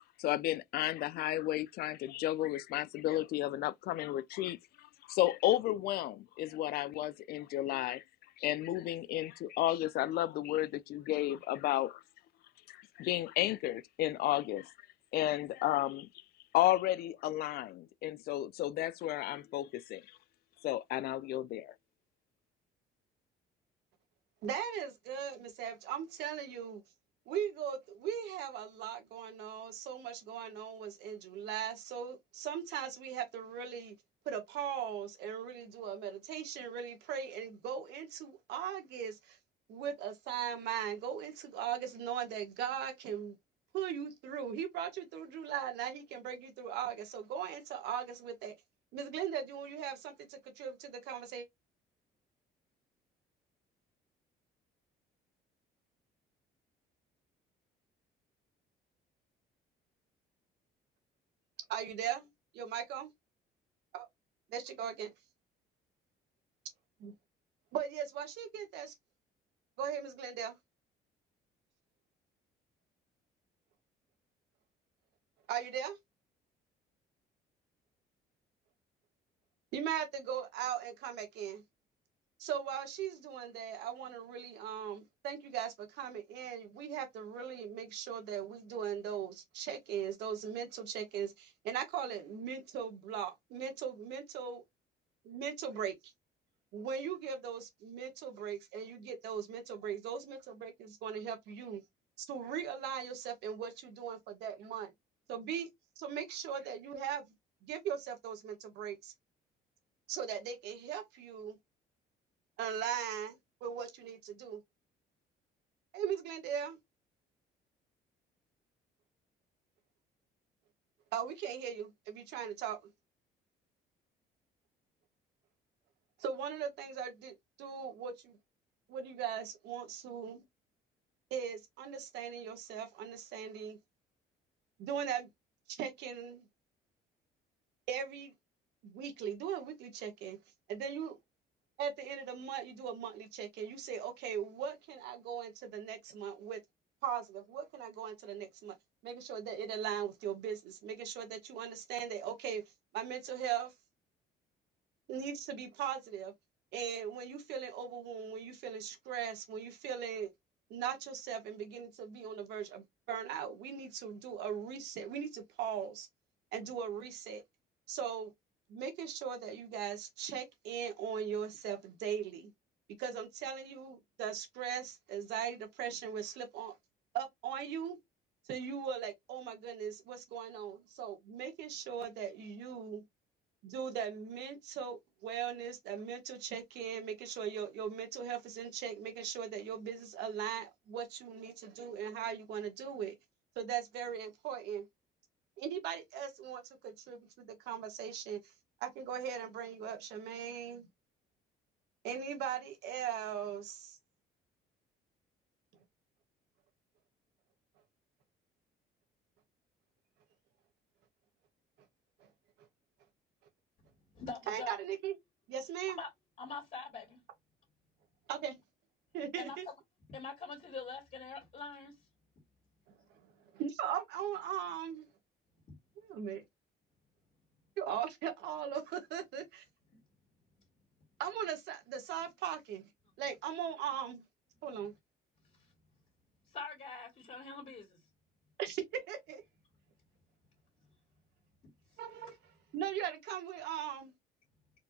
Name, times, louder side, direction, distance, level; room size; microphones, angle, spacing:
voice 1, 0.2-4.6 5.1-8.0 8.4-12.0 12.7-14.7 15.1-16.1 16.5-20.0 20.6-21.7, left 14 dB, 65° left, 0.4 m, -32 dB
voice 2, 24.4-26.8 27.3-33.9 34.2-39.4 39.7-43.3 43.7-48.5 48.9-51.5 61.7-62.3 62.5-63.1 63.9-64.1 64.5-65.1 67.0-67.1 67.7-68.9 69.8-70.6 75.5-76.0 79.7-81.6 82.4-94.6 95.2-95.9 96.7-101.8 102.2-104.9 105.3-105.7 106.0-107.2 107.6-109.1 110.1-111.6 112.6-114.6 115.9-116.8 121.1-122.8 126.2-128.4 128.9-130.4 131.3-133.8 134.8-135.3 135.7-136.4 137.9-138.3 138.8-140.4 140.7-141.2 141.8-146.6 147.0-148.7 149.0-152.6 152.9-153.7 155.1-156.3 156.7-160.3 160.7-166.1 166.5-167.4 167.9-168.3 168.7-172.5 173.0-176.7 177.1-178.0 178.5-183.0 183.6-193.1 193.6-194.8 195.6-198.4 198.8-200.9 202.0-204.0 214.5-215.2 215.5-216.0 218.3-218.5 219.1-219.7 223.5-225.1 226.0-226.4 227.8-229.6 231.2-232.9 233.2-234.2 234.6-234.9 238.6-239.4 242.0-242.4 242.7-244.1, right 8 dB, 80° right, 1.3 m, -39 dB
voice 3, 214.1-214.8 216.0-216.1 216.4-217.2 219.4-219.6 220.1-221.9 225.7-225.8 236.5-238.0, left 4 dB, 45° left, 2.3 m, -44 dB
4.3 x 2.7 x 2.7 m
cardioid pair, 110°, 17 cm